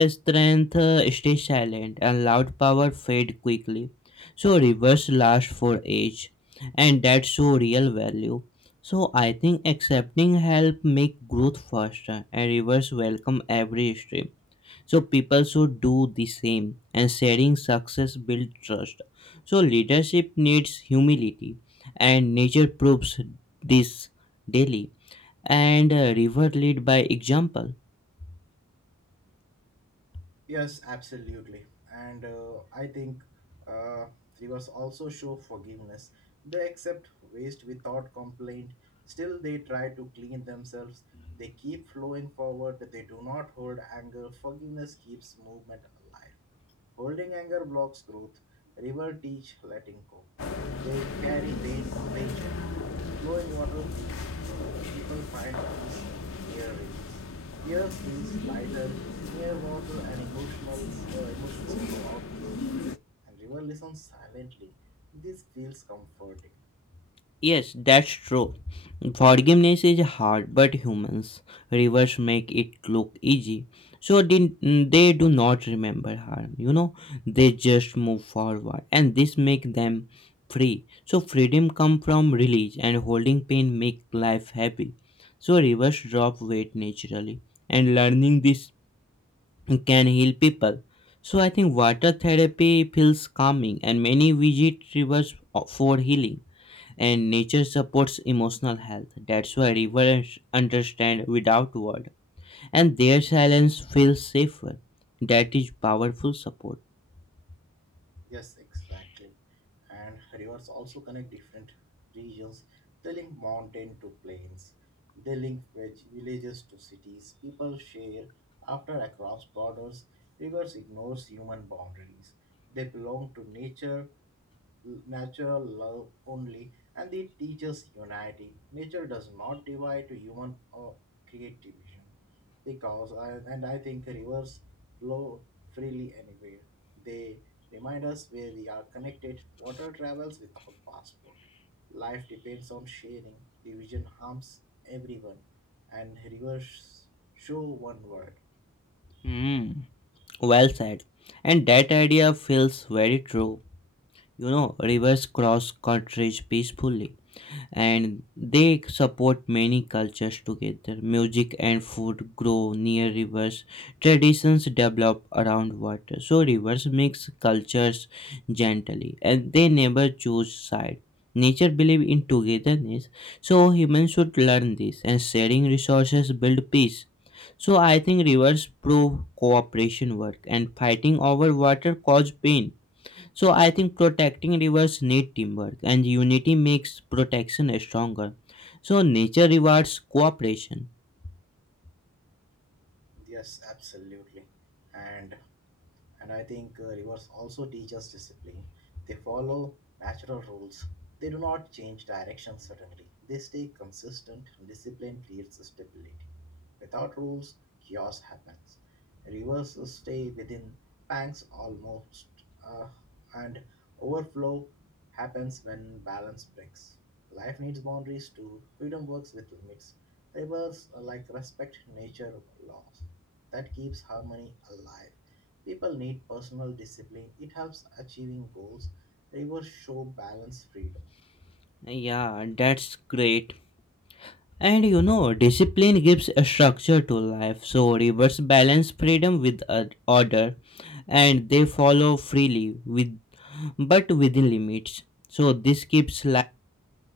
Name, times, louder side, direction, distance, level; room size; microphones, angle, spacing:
voice 1, 0.0-3.9 4.2-6.3 6.6-8.4 8.8-14.3 14.9-18.9 19.5-21.5 22.0-23.4 23.6-24.1 24.5-24.9 25.4-27.7 67.4-68.5 69.0-73.6 74.0-80.0 80.5-80.8 81.1-84.9 85.4-87.4 87.7-88.7 89.7-90.8 91.2-96.4 96.7-102.0 102.5-104.8 105.2-106.7 149.2-149.8 150.4-151.0 151.4-153.6 154.4-157.1 157.4-170.9 171.3-177.0 177.3-182.7 183.2-188.3 188.6-190.9 231.9-233.4 234.2-234.3 234.6-240.5 240.8-243.2 243.4-245.0 245.3-246.4, left 2 dB, 25° left, 0.7 m, -22 dB
voice 2, 30.5-33.2 33.7-38.7 39.1-41.0 41.4-45.8 46.1-46.3 47.0-48.3 48.8-50.2 50.8-52.8 53.2-56.1 56.4-57.2 57.6-59.0 59.3-62.6 63.2-64.7 65.1-66.4 108.2-109.3 109.9-111.7 112.1-114.7 115.2-118.3 118.6-120.0 120.4-122.3 122.7-124.1 124.8-126.7 126.9-130.9 131.3-132.1 132.7-134.6 135.0-135.4 135.7-136.6 137.0-137.4 137.7-141.3 141.9-144.6 144.8-145.4 145.9-147.0 147.3-148.3 149.2-149.4 193.2-194.4 194.9-195.5 196.2-200.9 201.2-206.1 206.8-207.5 207.8-208.7 209.2-210.7 211.1-212.2 212.6-213.0 213.3-213.6 214.0-214.8 215.1-216.9 217.3-219.9 220.3-222.8 223.5-225.1 225.7-228.9 229.3-230.9, left 1 dB, 90° right, 2.3 m, -38 dB
sound 1, 50.4-63.0, left 3 dB, 65° left, 0.7 m, -35 dB
9.3 x 3.7 x 5.5 m
head